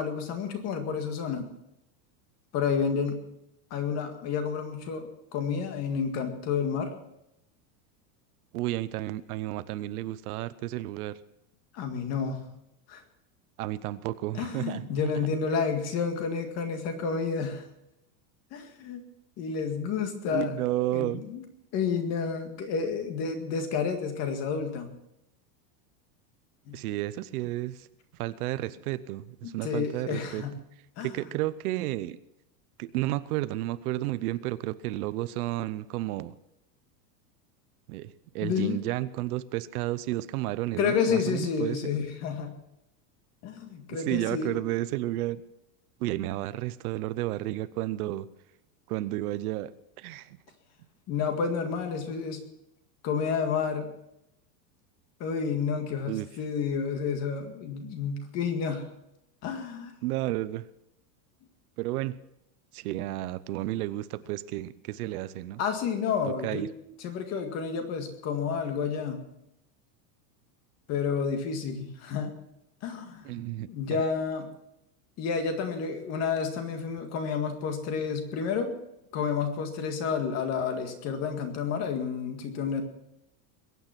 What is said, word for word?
Le gusta mucho comer por esa zona. Por ahí venden, hay una, ella compra mucho comida en Encanto del Mar. Uy, a mí también, a mi mamá también le gusta darte ese lugar. A mí no. A mí tampoco. Yo no entiendo la adicción con, e- con esa comida. Y les Uy, gusta. no. Y no, eh, de, descarez, descarez adulta. Sí, eso sí es falta de respeto, es una Sí. falta de respeto. Que, que- creo que, que- no me acuerdo, no me acuerdo muy bien, pero creo que el logo son como eh, el yin De- yang con dos pescados y dos camarones, Creo ¿no? que sí, Más o sí, menos sí, puede ser. sí. Creo Sí, que ya me acordé de sí. ese lugar. Uy, ahí me daba resto dolor de barriga cuando, cuando iba allá. No, pues normal, es, es comida de mar. Uy, no, qué Uy, fastidio es eso. Uy, no. no, no, no. Pero bueno, si a tu mami le gusta, pues, ¿qué, qué se le hace, no? Ah, sí, no. Toca ir. Yo- siempre que voy con ella, pues como algo allá. Pero difícil. Ya. Y a ella también, le- una vez también fuimos- comíamos postres. Primero, comíamos postres al- a, la, a la izquierda en Canto del Mar. Hay un sitio donde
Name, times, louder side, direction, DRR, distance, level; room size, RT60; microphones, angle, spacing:
voice 1, 0.0-1.5 2.5-3.2 3.7-6.9 11.7-12.4 12.9-13.0 14.3-17.6 18.5-19.0 19.4-20.6 20.9-21.4 21.7-24.9 26.7-26.8 29.4-30.6 31.0-31.1 38.4-38.8 40.8-42.5 43.4-44.5 51.1-52.4 53.0-53.9 55.2-58.9 59.4-59.9 65.6-66.7 67.0-69.2 70.9-72.3 72.8-74.5 75.2-78.8 79.1-82.8, left 6 dB, 35° left, 6 dB, 1.9 m, -30 dB
voice 2, 8.5-11.2 13.6-15.3 20.3-21.2 26.7-27.9 28.1-30.4 31.0-32.2 32.8-36.3 37.9-41.8 43.9-45.4 46.0-48.3 48.9-49.7 50.0-50.4 56.1-56.3 60.0-60.7 61.8-62.2 62.7-65.6 66.3-66.7 73.2-74.0, right 16 dB, 65° right, 15 dB, 0.8 m, -32 dB
22.0 x 9.4 x 5.9 m, 0.84 s
supercardioid pair, 175°, 47 cm